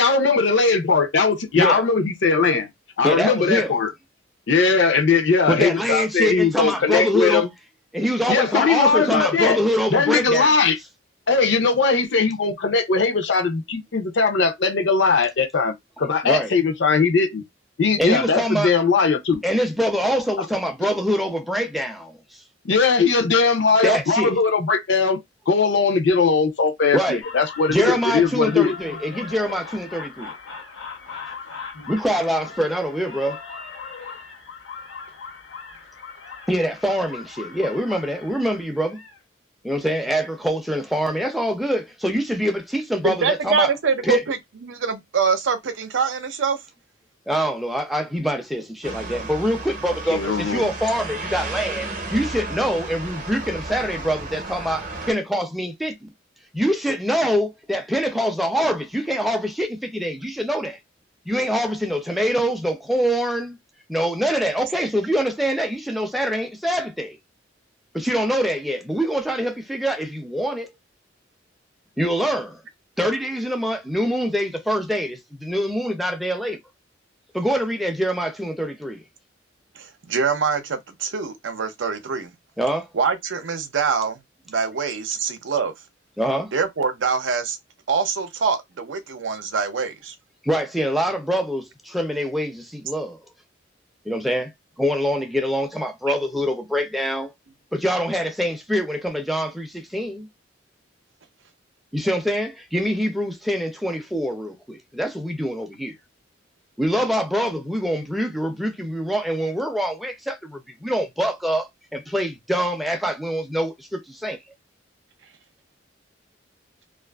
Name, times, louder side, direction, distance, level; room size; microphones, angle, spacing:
voice 1, 0.0-2.7 3.0-3.9 4.5-7.5 8.3-9.6 9.9-10.8 11.3-17.4 17.8-19.4 20.4-20.5 22.6-25.2 25.5-28.7 50.1-50.7, left 4 dB, 65° left, 0.5 m, -19 dB
voice 2, 1.6-1.9 3.0-3.8 5.5-7.5 7.9-10.6 16.2-16.5 18.0-18.7 19.4-22.4 23.8-24.4 26.9-27.2 27.7-30.3 31.9-33.4 36.5-39.0 39.6-43.7 44.0-44.2 47.3-56.1 56.5-60.8 61.3-63.6 63.9-67.2 67.9-70.7 72.0-72.6 73.0-76.6 77.3-79.0 82.6-82.9 86.2-86.5 90.4-93.2 94.1-94.5 94.8-97.3 97.7-100.3 101.9-106.0 106.8-114.4, equal, ahead, 0.4 m, -24 dB
sound 1, 27.2-39.2, left 5 dB, 85° left, 0.9 m, -38 dB
voice 3, 43.0-46.6 79.8-82.3 82.9-84.2 84.5-85.7 86.5-87.6 87.9-90.1, right 5 dB, 80° right, 0.6 m, -24 dB
sound 2, 48.8-55.1, right 2 dB, 40° right, 0.7 m, -33 dB
2.4 x 2.4 x 2.3 m
head